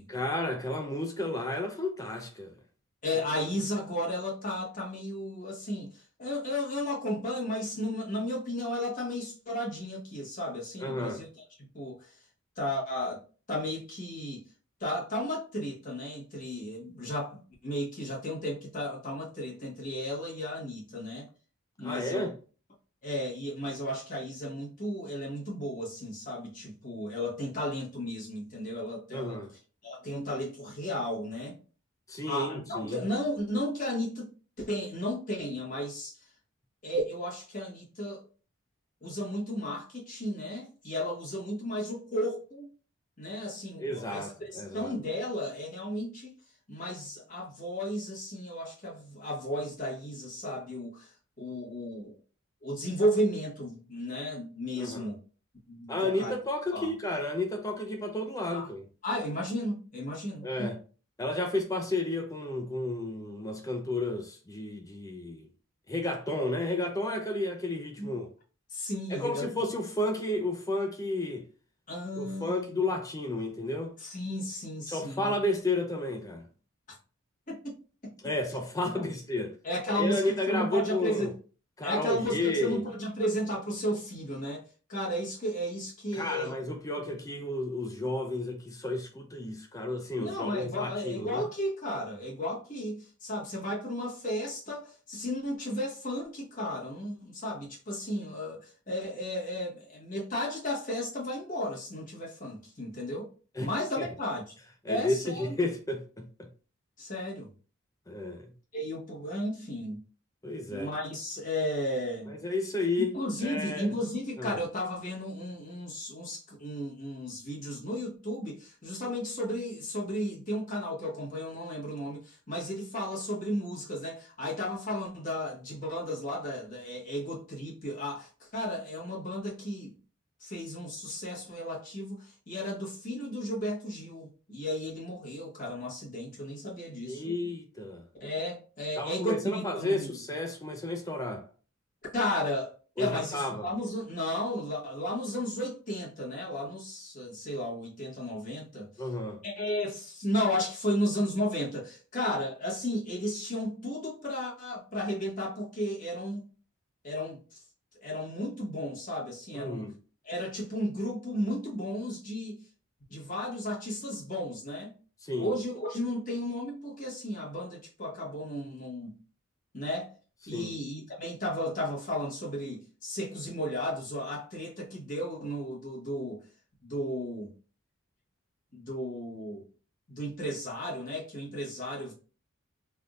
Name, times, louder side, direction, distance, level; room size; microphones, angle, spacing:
voice 1, 0.1-2.5 10.8-11.2 21.8-22.3 29.1-29.5 32.1-33.0 43.8-44.9 54.8-55.1 55.9-58.9 60.4-60.8 61.2-65.5 65.9-68.3 69.1-71.5 72.2-73.9 74.9-76.5 78.2-79.5 79.9-81.3 81.8-82.8 86.1-91.5 103.6-103.7 104.0-104.1 104.8-106.5 108.1-108.5 110.4-110.9 112.3-113.2 113.4-113.9 114.4-114.6 137.1-138.0 139.0-141.5 143.0-143.7 149.0-149.4 159.5-159.9 165.2-165.5 170.5-170.7, left 2 dB, 15° left, 0.4 m, -32 dB
voice 2, 3.0-12.1 12.6-13.2 13.5-14.5 14.8-21.3 21.8-22.3 23.0-31.6 32.3-34.3 34.6-36.2 36.8-38.2 39.0-42.7 43.2-46.3 46.7-52.2 52.6-55.2 55.7-56.4 56.7-56.9 58.5-58.7 59.0-60.7 68.0-68.1 68.7-69.5 71.9-72.8 74.0-75.3 76.9-77.0 77.5-77.8 79.6-81.3 81.8-86.6 90.2-103.3 103.6-104.5 104.9-105.5 107.0-107.5 108.7-110.0 110.7-112.4 113.0-129.9 130.4-137.3 138.2-140.2 142.1-142.7 143.0-149.1 149.4-156.4 157.0-157.6 158.0-159.8 160.2-162.6 163.1-164.9 165.4-169.2 169.7-170.1 170.5-176.4 176.8-177.5 178.7-179.6 180.1-182.1, left 1 dB, 40° left, 1.3 m, -34 dB
3.4 x 2.6 x 2.4 m
head